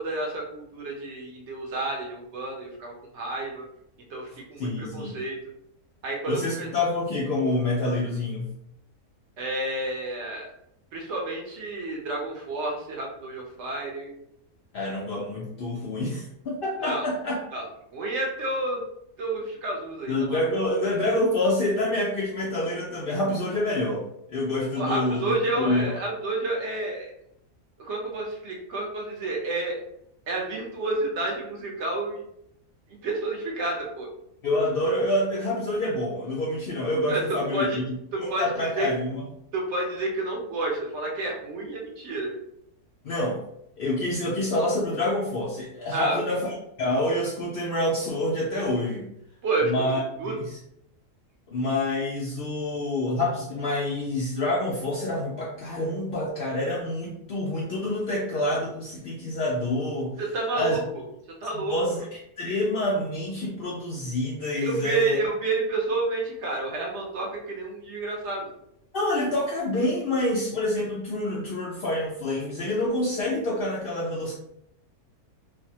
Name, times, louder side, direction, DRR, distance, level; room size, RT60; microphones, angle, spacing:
voice 1, 0.0-3.7 4.1-5.4 6.0-6.7 9.4-10.5 10.9-14.1 16.8-17.1 17.5-17.7 17.9-18.8 19.2-20.4 24.8-27.1 27.8-29.8 30.3-32.2 32.9-34.1 37.1-37.2 37.5-37.8 38.1-38.9 39.5-42.4 45.9-46.2 49.4-49.7 50.2-50.4 60.2-61.0 61.4-62.0 64.6-68.5, right 2 dB, 60° right, -1 dB, 0.8 m, -30 dB
voice 2, 4.6-5.1 6.3-8.5 14.7-17.4 20.1-24.0 24.3-25.9 34.4-37.8 38.2-39.2 43.0-43.4 43.8-49.1 49.6-50.6 51.5-60.1 60.5-60.8 61.5-62.0 62.4-65.2 68.9-74.3, left 1 dB, 65° left, -4 dB, 0.5 m, -27 dB
3.3 x 2.1 x 2.8 m, 0.76 s
omnidirectional pair, 1.5 m